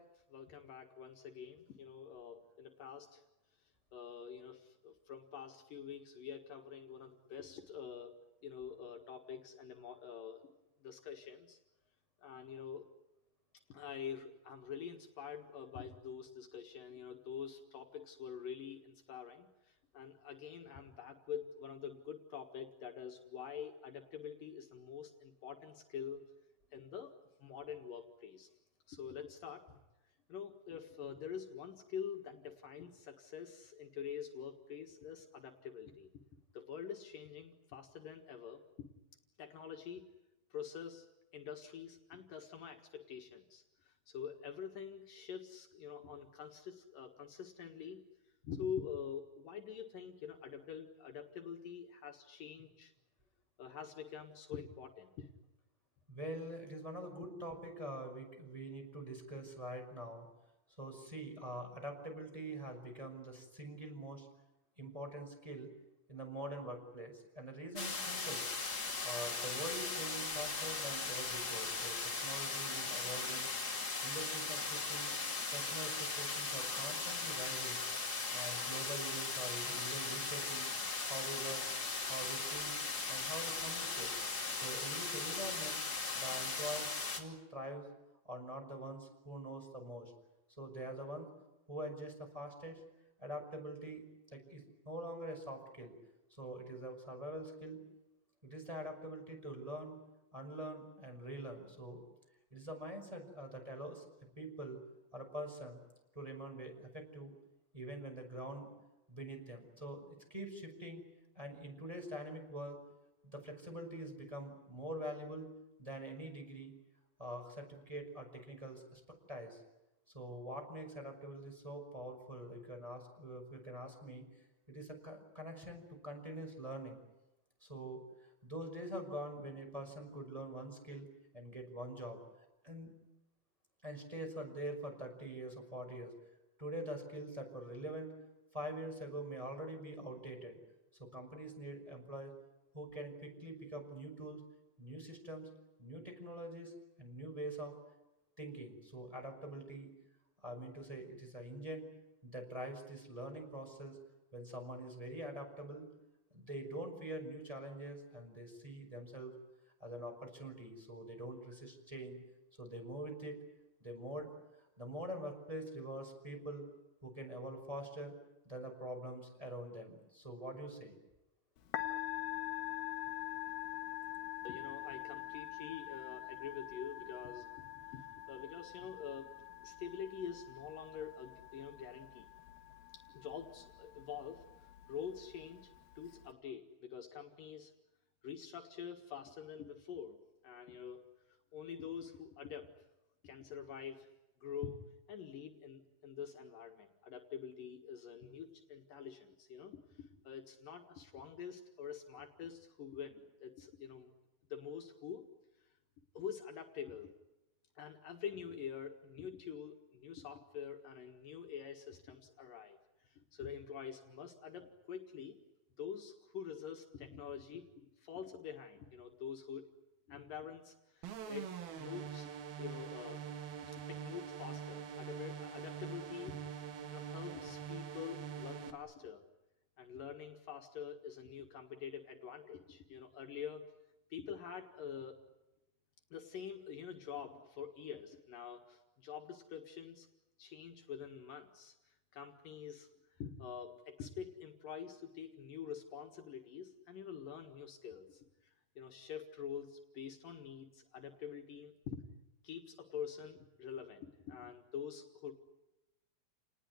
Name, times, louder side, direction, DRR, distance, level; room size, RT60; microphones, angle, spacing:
voice 1, 0.3-3.2 3.9-8.1 8.4-10.5 10.8-11.6 12.2-12.9 13.7-26.2 26.7-27.1 27.4-28.5 28.9-29.8 30.3-36.2 36.5-38.9 39.4-40.0 40.5-41.1 41.3-48.0 48.4-52.9 53.6-55.3 174.4-179.3 179.6-182.3 182.9-184.4 184.9-185.7 186.0-187.7 188.2-190.2 190.4-191.1 191.5-192.7 193.2-194.1 194.4-194.8 195.1-204.1 204.5-205.2 206.1-207.1 207.8-212.8 213.1-215.4 215.8-219.7 220.1-221.5 221.8-222.3 222.6-223.3 223.6-226.4 226.9-229.2 229.8-233.6 234.1-235.2 236.1-240.1 240.4-241.7 242.1-242.9 243.2-252.0 252.4-255.3, left 8 dB, 70° left, 4 dB, 3.3 m, -46 dB
voice 2, 56.1-60.3 60.8-64.3 64.8-65.7 66.1-68.4 69.0-73.5 74.0-75.1 75.5-77.8 78.3-80.7 81.1-81.7 82.1-82.8 83.1-84.1 84.6-85.8 86.1-87.9 88.2-90.1 90.6-91.3 91.7-92.8 93.2-94.0 94.3-95.9 96.4-97.8 98.4-100.0 100.3-102.0 102.5-104.0 104.4-104.8 105.1-105.8 106.1-107.3 107.7-108.7 109.1-111.0 111.3-112.8 113.3-115.5 115.8-116.7 117.2-119.0 119.3-119.6 120.1-124.2 124.7-127.0 127.6-128.0 128.4-131.1 131.3-132.2 132.6-132.9 133.8-136.1 136.6-138.2 138.5-140.6 141.0-142.3 142.7-144.4 144.8-145.5 145.8-147.8 148.4-149.9 150.4-151.9 152.2-154.0 154.3-155.9 156.3-159.3 159.8-162.2 162.6-163.4 163.8-166.7 167.0-168.2 168.5-171.0, right 1 dB, 10° right, 2 dB, 5.4 m, -45 dB
sound 1, 67.8-87.2, left 4 dB, 30° left, 2.9 m, -38 dB
Musical instrument, 171.6-186.3, left 16 dB, 85° left, 3.0 m, -45 dB
sound 2, 221.0-228.7, right 8 dB, 85° right, 3.7 m, -44 dB
30.0 x 19.5 x 9.6 m, 0.97 s
omnidirectional pair, 4.2 m